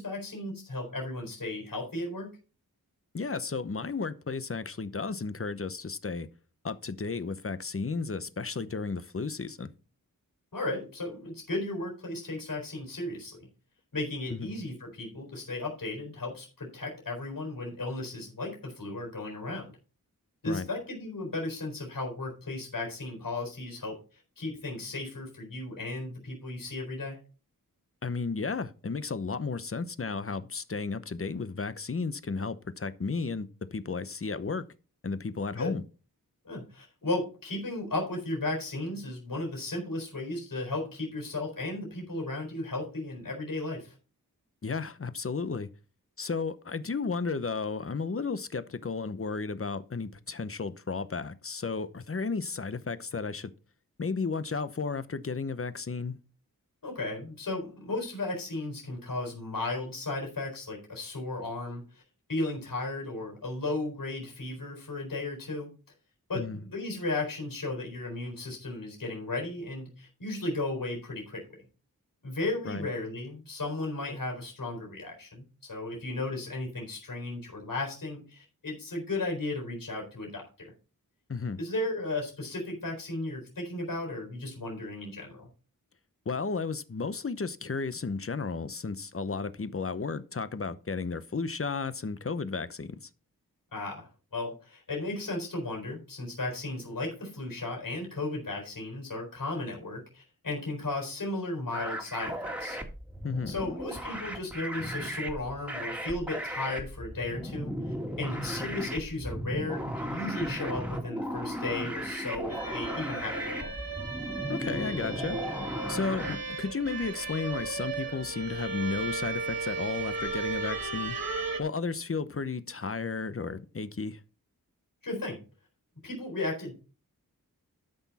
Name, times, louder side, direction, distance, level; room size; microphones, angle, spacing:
voice 1, 0.0-2.3 10.5-13.5 13.9-19.8 20.4-27.2 35.6-35.7 36.4-43.9 56.8-62.0 62.3-65.7 66.3-71.6 72.2-80.7 81.6-85.5 93.7-102.8 103.5-113.7 125.0-125.4 126.0-126.7, left 2 dB, 65° left, 4.2 m, -35 dB
voice 2, 3.1-6.3 6.6-9.7 14.3-14.6 20.5-20.7 28.0-34.6 35.0-35.8 44.6-45.7 46.2-53.5 54.0-56.2 66.3-66.6 72.6-72.9 81.3-81.6 86.3-93.1 103.2-103.6 114.5-115.4 115.9-121.2 121.6-124.2, left 4 dB, 40° left, 0.8 m, -33 dB
sound 1, 101.7-116.4, equal, 5° right, 2.0 m, -36 dB
sound 2, 112.5-121.6, right 3 dB, 70° right, 1.6 m, -35 dB
12.5 x 6.1 x 4.2 m
wide cardioid pair, 85°, 35 cm